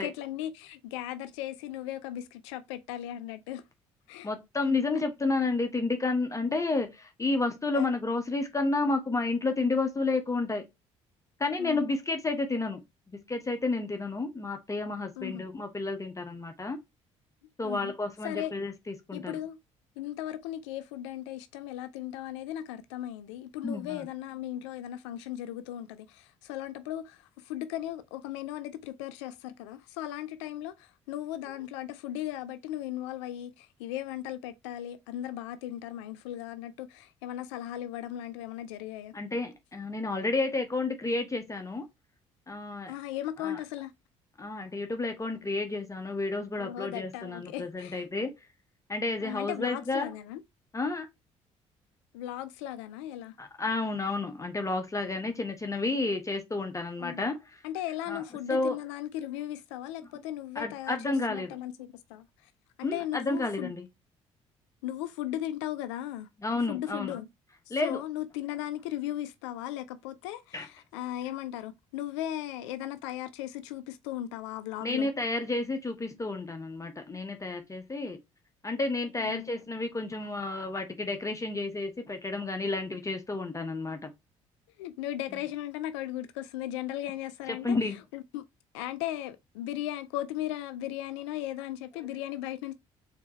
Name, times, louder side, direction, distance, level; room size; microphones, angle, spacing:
voice 1, 0.0-3.6 4.1-4.3 7.7-7.9 11.6-11.9 15.2-15.4 17.6-17.9 18.2-18.5 19.1-19.6 20.0-39.1 42.9-43.9 46.6-48.1 49.2-50.4 52.1-53.4 57.0-57.2 57.6-62.5 62.8-63.7 64.8-66.3 66.7-67.3 67.7-75.1 79.2-79.5 84.8-88.4 88.7-92.7, left 12 dB, 70° left, 0.4 m, -37 dB
voice 2, 4.2-10.6 11.4-12.8 13.1-16.8 17.6-19.3 23.6-24.1 39.1-41.9 42.5-42.9 43.4-43.6 44.4-48.3 48.9-50.1 50.7-51.1 53.4-57.6 58.1-58.2 58.5-58.8 60.5-61.6 62.8-63.9 66.4-67.1 67.7-68.0 70.5-70.7 74.8-78.2 78.6-84.1 87.5-88.0, left 3 dB, 20° left, 1.0 m, -31 dB
4.4 x 2.9 x 4.1 m
figure-of-eight pair, 45°, 16 cm